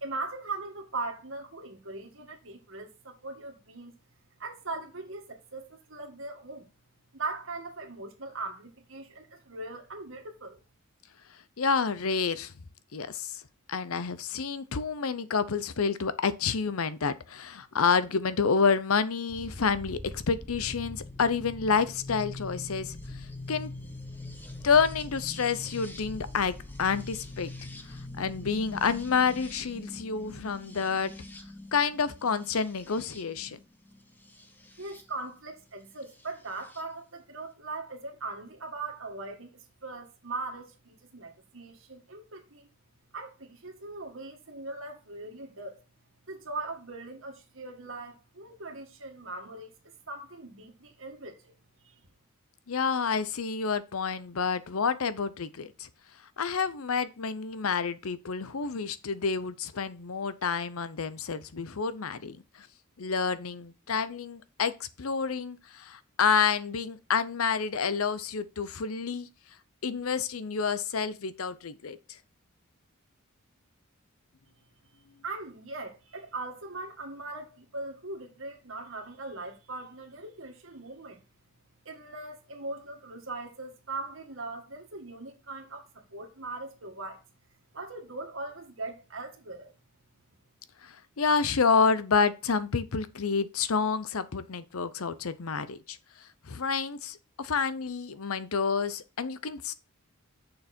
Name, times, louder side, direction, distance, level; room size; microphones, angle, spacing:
voice 1, 0.0-3.9 4.4-6.7 7.1-10.6 34.8-42.7 43.1-45.8 46.3-51.5 51.8-52.0 75.2-81.2 81.9-85.9 86.1-87.2 87.7-89.7, right 3 dB, 65° right, 2.0 m, -40 dB
voice 2, 11.6-12.5 12.9-13.4 13.7-23.7 24.6-27.5 28.2-31.1 31.7-33.6 52.7-55.9 56.4-62.7 63.0-69.3 69.8-72.0 90.8-96.0 96.5-99.7, left 5 dB, 80° left, 0.7 m, -29 dB
sound 1, 19.3-35.0 36.2-36.8, left 2 dB, 10° left, 0.9 m, -43 dB
6.6 x 6.6 x 4.4 m
head